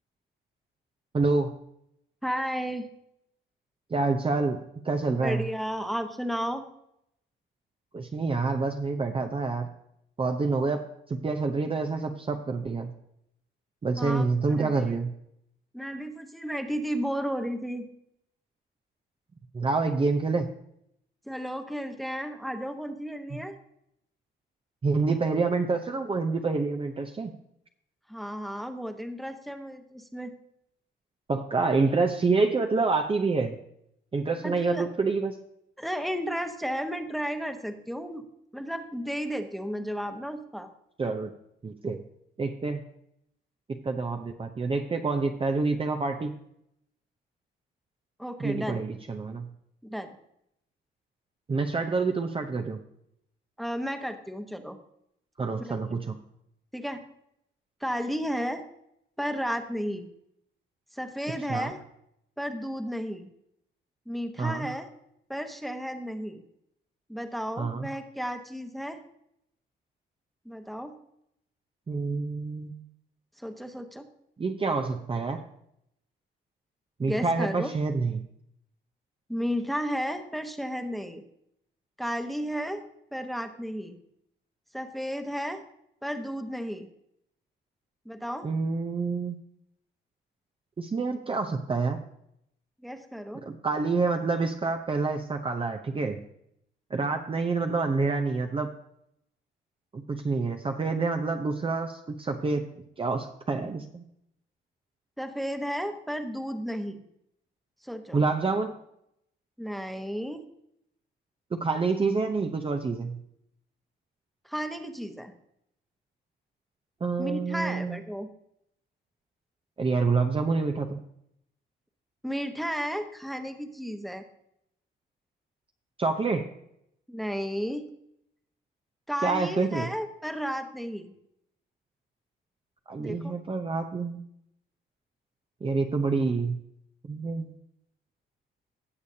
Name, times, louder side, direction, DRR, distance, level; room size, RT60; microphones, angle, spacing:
voice 1, 1.1-1.5 3.9-4.6 4.8-5.4 7.9-9.7 10.2-10.8 11.2-12.9 13.8-15.1 19.5-20.5 24.8-27.3 31.3-33.6 34.1-35.4 41.0-41.3 41.6-42.0 42.4-42.8 43.8-46.3 48.4-49.5 51.5-52.8 55.4-56.2 61.5-61.7 64.4-64.7 67.6-67.9 71.9-72.7 74.4-75.4 77.0-78.2 88.4-89.4 90.8-92.0 93.5-96.2 96.9-98.7 99.9-102.6 103.0-104.0 108.1-108.7 111.5-113.2 117.0-118.0 119.8-121.0 126.0-126.5 129.2-129.9 132.9-134.2 135.6-136.6 137.1-137.5, right 4 dB, 25° right, 5 dB, 0.8 m, -27 dB
voice 2, 2.2-2.9 5.2-6.6 14.0-14.3 14.6-14.9 15.7-17.9 21.3-23.6 28.1-30.3 34.4-34.8 35.8-38.2 38.5-40.7 48.2-48.8 49.8-50.1 53.6-54.8 55.6-55.9 56.7-57.0 57.8-58.6 59.2-60.1 60.9-61.8 62.4-63.3 64.1-64.9 65.3-66.4 67.1-69.0 70.4-70.9 73.4-74.0 77.0-77.7 79.3-81.2 82.0-82.8 83.1-84.0 84.7-85.6 86.0-86.9 88.0-88.5 92.8-93.4 105.2-107.0 107.8-108.2 109.6-110.4 114.4-115.3 117.2-118.3 122.2-124.2 127.1-127.9 129.1-131.1 133.0-133.3, equal, ahead, 6 dB, 1.1 m, -33 dB
16.5 x 6.9 x 2.8 m, 0.75 s
cardioid pair, 90°, 20 cm